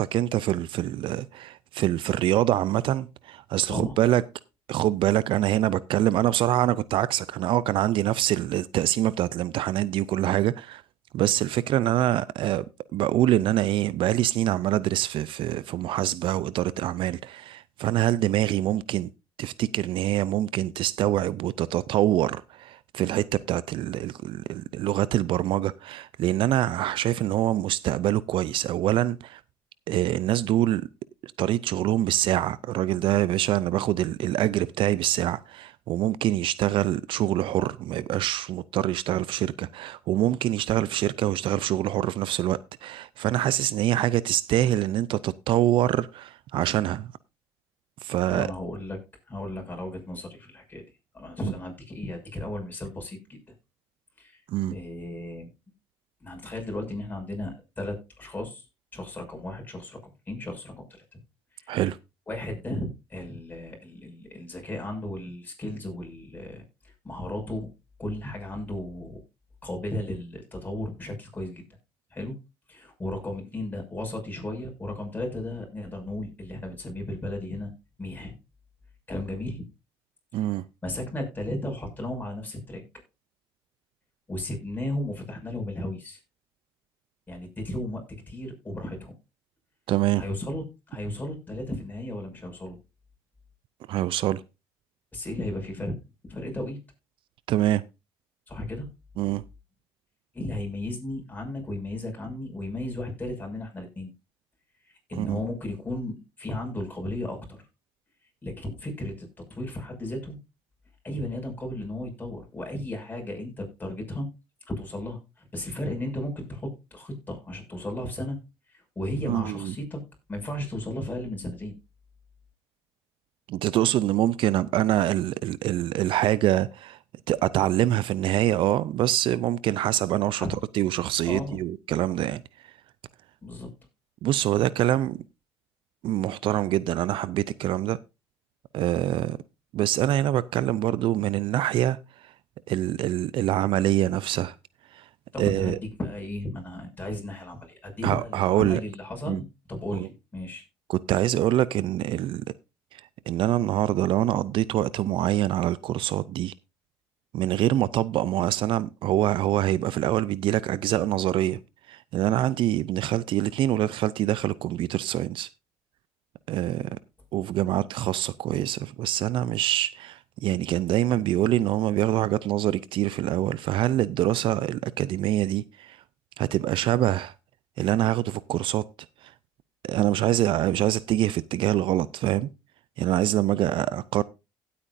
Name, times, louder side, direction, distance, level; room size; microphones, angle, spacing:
voice 1, 0.0-4.2 4.7-10.8 11.1-12.6 12.9-19.1 19.4-29.4 29.9-30.9 31.2-47.1 48.0-48.5 54.5-54.8 61.7-62.0 80.3-80.6 89.9-90.2 93.9-94.4 97.5-97.8 99.2-99.4 105.2-105.4 119.3-119.7 123.5-127.0 127.3-130.5 130.7-132.4 134.2-135.2 136.0-138.0 138.7-139.4 139.7-142.0 142.2-142.3 142.7-144.5 144.9-145.1 145.4-145.8 148.0-148.8 149.3-149.4 149.9-150.1 150.9-152.4 152.9-156.5 157.3-161.6 161.9-165.5 166.5-167.0 167.3-176.0 176.4-177.3 177.8-178.8 179.2-179.3 179.8-182.5 183.0-184.2, right 13 dB, 65° right, 0.4 m, -25 dB
voice 2, 48.3-49.0 49.3-50.8 51.1-53.4 54.2-54.4 54.7-55.5 56.2-58.6 58.9-60.0 60.3-60.8 61.1-61.2 61.6-61.8 62.3-67.7 68.0-69.2 69.6-71.6 72.1-72.4 72.7-77.7 78.0-78.4 79.1-79.6 80.8-82.8 84.3-86.2 87.3-89.1 90.2-92.8 95.1-96.0 96.2-96.8 98.5-98.9 100.3-104.1 104.8-107.6 108.4-110.4 111.0-114.3 114.7-118.4 118.7-120.0 120.3-121.7 130.4-130.5 131.2-131.6 133.4-133.7 145.3-150.6, left 1 dB, 20° left, 6.0 m, -35 dB
16.5 x 8.6 x 2.6 m
supercardioid pair, 90°, 9 cm